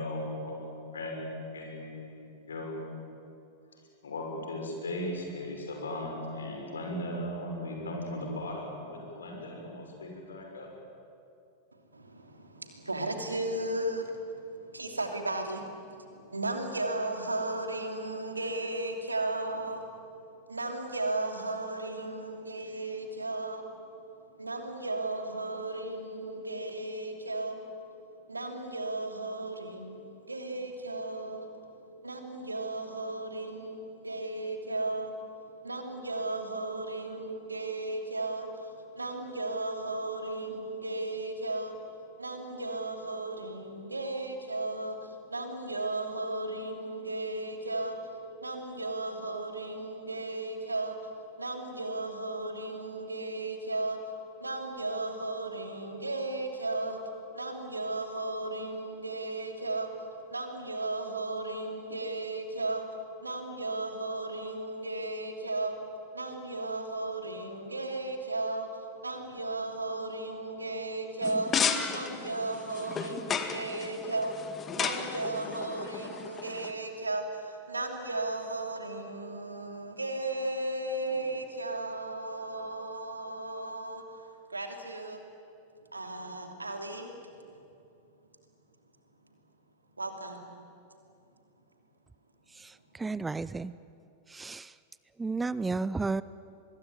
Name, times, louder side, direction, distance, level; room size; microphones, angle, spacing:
voice 1, 0.0-3.1 4.0-10.7, left 1 dB, 75° left, 6.6 m, -37 dB
voice 2, 11.9-19.9 20.5-23.7 24.3-27.6 28.3-31.5 32.0-35.1 35.6-41.7 42.2-48.0 48.4-51.0 51.4-54.0 54.4-57.0 57.3-59.9 60.3-62.9 63.2-65.8 66.1-68.7 69.0-71.6 71.9-74.4 74.8-84.2 84.5-85.2 85.9-87.6 90.0-90.5, right 2 dB, 85° right, 2.9 m, -35 dB
sound 1, 71.2-76.7, left 6 dB, 25° left, 2.0 m, -34 dB
voice 3, 92.5-93.7 94.3-94.8 95.2-96.2, right 3 dB, 10° right, 0.5 m, -33 dB
24.5 x 21.5 x 9.6 m
figure-of-eight pair, 95°, 0 cm